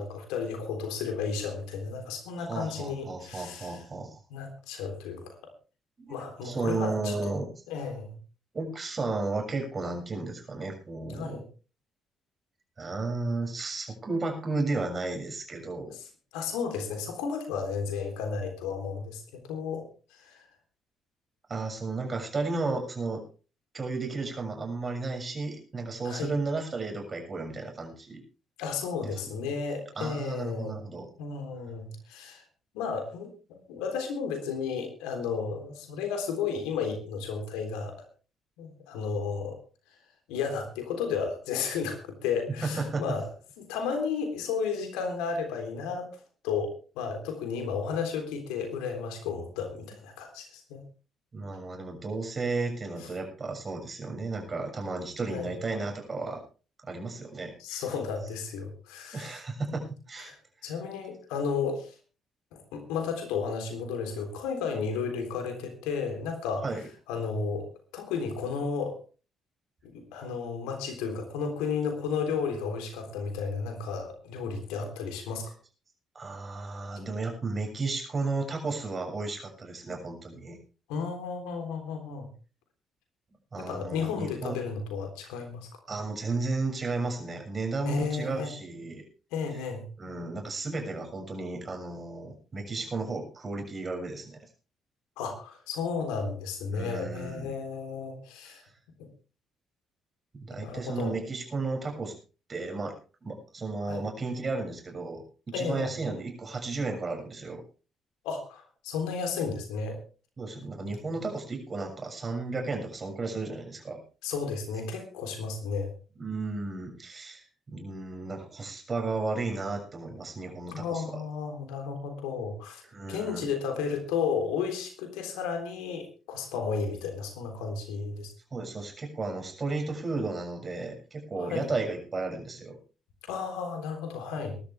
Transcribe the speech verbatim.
なんかふたりで行動すればいいじゃんみたいな、なんかそんなはあ、は感じあ、にはあ、はあ、はあ、はあ。なっちゃうというか、まあ、もうそこれはちょっと、の、え奥さんは結構なんて言うんですかね、えはこい。う、あー束縛ではないですけど、あ、そうですね。そこまでは全然いかないとは思うんですけど、あーそのなんか二人の、その、共有できる時間もあんまりないし、なんかそうするんなはい。ら二人でどっか行こうよみたいな感じあ、そうですです。ね。えああ、なるほど、なるほえど。うん。まあ、私も別に、あの、それがすごい今の状態が、あの、嫌だっていうことでは全然なくて、まあ、たまにそういう時間があればいいなと、まあ、特に今お話を聞いて羨ましく思ったみたいな感じですね。まあまあ、でも同棲っていうのとやっぱそうですよね。なんかたまに一人になりたはい。いなとかはありますよね。そうなんですよ。ちなみに、あの、またちょっとお話戻るんですけど、海外にいろいろ行かれてて、なんか、はい。あの、特にこの、あの、街というか、この国のこの料理が美味しかったみたいな、なんか、料理ってあったりしますか？ああ、でもやっぱメキシコのタコスは美味しかったですね、本当に。うーん。やっぱ日あの、本で食べ日本、るのとは違いますか？あーもう全然違いますね。値え段も違うえ、し、ええ、ええ。うん、なんかすべてが本当に、あの、メキシコの方、クオリティが上ですね。あ、そうなんですね。うん。ええ、大なる体そのメキほど。シコのタコスって、まあ、まあ、その、まあ、はい。ピンキリあるんですけど、一番安いのええ。でいっこはちじゅうえんからあるんですよ。あ、そんな安いんですね。そうです。なんか日本のタコスっていっこなんかさんびゃくえんとかそんくらいするじゃないですか。そうですね。結構しますね。うーん。うーん、なんかコスパが悪いなって思います、日本のタコスは。ああ、なるほど。う現地でーん。食べると美味しくてさらにコスパもいいみたいな、そんな感じです。そうです、そうです。結構あの、ストリートフードなので、結構屋台はい。がいっぱいあるんですよ。ああ、なるほど。はい。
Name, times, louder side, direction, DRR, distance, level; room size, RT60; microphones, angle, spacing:
voice 1, 0.0-3.8 4.3-5.4 6.1-7.3 7.7-8.1 11.1-11.4 15.9-16.0 16.3-20.4 26.0-26.4 28.6-30.8 31.2-32.4 32.7-38.0 38.6-39.6 40.3-43.3 43.6-46.1 46.4-50.8 55.3-55.6 57.6-59.4 60.3-60.4 60.6-62.0 62.5-66.6 67.1-67.7 67.9-69.0 69.9-75.5 80.9-82.3 83.6-85.7 87.9-88.5 89.3-89.8 95.2-98.6 100.6-101.2 103.8-104.0 105.5-105.9 108.2-110.0 110.6-111.2 114.2-115.9 120.7-122.8 123.1-128.3 131.4-131.7 133.3-134.6, left 5 dB, 75° left, 5 dB, 3.5 m, -33 dB
voice 2, 2.3-4.2 6.0-7.5 8.5-11.4 12.8-15.9 21.5-23.2 23.7-28.2 29.0-29.2 30.0-31.1 42.6-43.0 51.3-56.4 56.8-57.9 59.1-60.3 66.6-66.8 76.2-80.6 83.5-84.6 85.9-89.1 90.0-94.4 96.7-97.5 98.5-98.7 100.3-102.1 102.5-102.9 103.2-107.6 110.4-114.0 116.2-121.2 122.9-123.5 128.5-132.8, right 3 dB, 40° right, 3 dB, 7.0 m, -33 dB
22.0 x 12.0 x 3.4 m, 0.36 s
hypercardioid pair, 45°, 0 cm